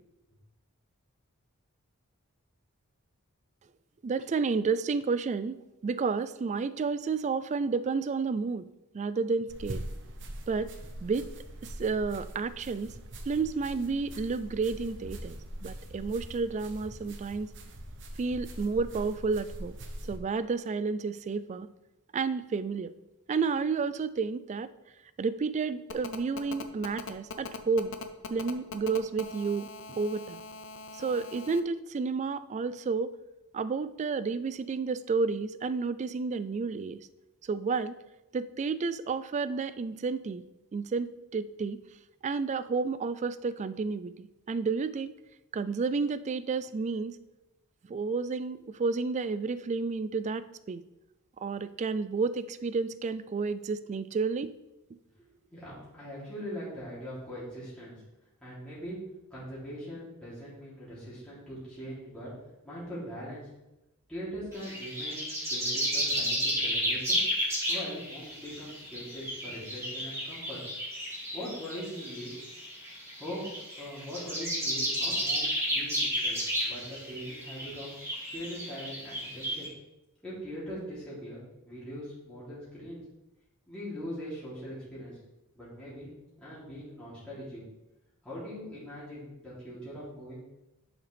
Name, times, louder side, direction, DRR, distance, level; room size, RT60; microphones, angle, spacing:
voice 1, 4.0-5.6 5.8-8.6 8.9-9.9 10.5-10.7 11.0-11.3 11.8-12.9 13.3-17.5 18.2-19.8 20.1-21.7 22.1-22.9 23.3-24.7 25.2-27.9 28.3-30.4 30.9-33.1 33.5-37.0 37.4-38.0 38.3-40.5 40.7-41.1 41.3-41.8 42.2-45.1 45.5-47.1 47.9-50.8 51.4-54.5, right 4 dB, 30° right, 15 dB, 0.3 m, -31 dB
sound 1, 9.5-20.2, right 1 dB, 55° right, 1.0 m, -42 dB
Telephone, 25.9-31.6, left 4 dB, 60° left, 0.7 m, -41 dB
voice 2, 55.5-58.0 58.4-59.0 59.3-62.3 62.6-63.5 64.1-65.2 65.5-67.2 67.7-70.6 71.3-72.4 73.2-73.5 73.8-76.4 76.6-77.9 78.2-79.7 80.2-83.0 83.7-85.2 85.5-86.1 86.4-87.6 88.2-90.4, equal, 5° left, -10 dB, 3.0 m, -41 dB
sound 2, 64.5-79.7, equal, 15° right, 2.6 m, -32 dB
10.5 x 5.8 x 3.4 m, 0.96 s
head